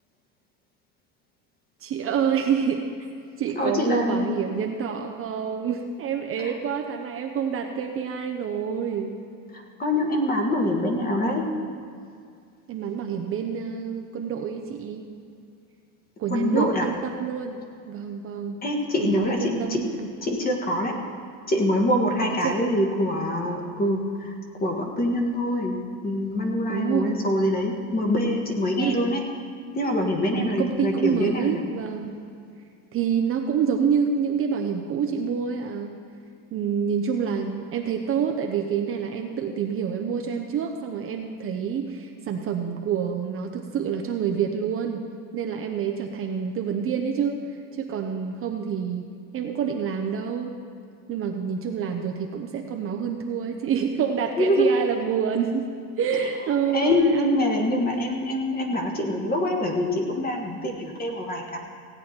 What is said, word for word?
Chị ơi, chị Sao có chị mua bảo đây? hiểm nhân thọ không? Em ế quá, tháng này em không đạt ca pê i rồi. Có những em bán bảo hiểm bên nào đấy? Em bán bảo hiểm bên ờ, quân đội ý chị, của nhà Quân nước đội à? yên tâm luôn. Vâng vâng, Ê, chị nhớ là yên chị chị tâm sảng chị khoái. chưa có đấy. Chị mới mua một hai Chưa. cái gì của ừ, của bọn tư nhân thôi. Ừ, Manulife, Ồ, Prudential gì đấy, em bê chị mới nghe luôn đấy. Nhưng mà bảo hiểm bên em là công ty là kiểu cũng như thế nào nhỉ? mới. Vâng. Thì nó cũng giống như những cái bảo hiểm cũ chị mua ấy ạ. Ừ, nhìn chung là em thấy tốt, tại vì cái này là em tự tìm hiểu em mua cho em trước, xong rồi em thấy sản phẩm của nó thực sự là cho người Việt luôn, nên là em mới trở thành tư vấn viên ấy chứ. Chứ còn không thì em cũng có định làm đâu, nhưng mà nhìn chung làm rồi thì cũng sẽ có máu hơn thua ấy chị. Không đạt ca pê i là buồn. Ê, nhưng Ôi. mà nhưng mà em em em bảo chị đúng lúc ấy, bởi vì chị cũng đang muốn tìm hiểu thêm một vài cái.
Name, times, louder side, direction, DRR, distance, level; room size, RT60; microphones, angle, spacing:
voice 1, 1.8-2.9 3.4-9.1 12.7-15.1 16.2-17.6 17.9-18.6 19.0-20.1 22.4-22.7 26.7-27.1 28.8-29.0 30.3-32.1 32.9-35.9 36.5-45.0 45.3-49.0 49.3-50.6 51.1-55.7 56.0-57.9, right 7 dB, 35° right, 3 dB, 0.7 m, -27 dB
voice 2, 3.5-4.3 6.4-6.5 9.5-11.4 16.3-16.9 18.6-19.8 20.2-20.9 21.5-24.3 24.6-29.2 29.7-31.6 54.4-55.0 56.7-61.6, left 1 dB, 20° left, 2 dB, 1.6 m, -25 dB
16.5 x 9.1 x 4.4 m, 2.3 s
cardioid pair, 145°, 40 cm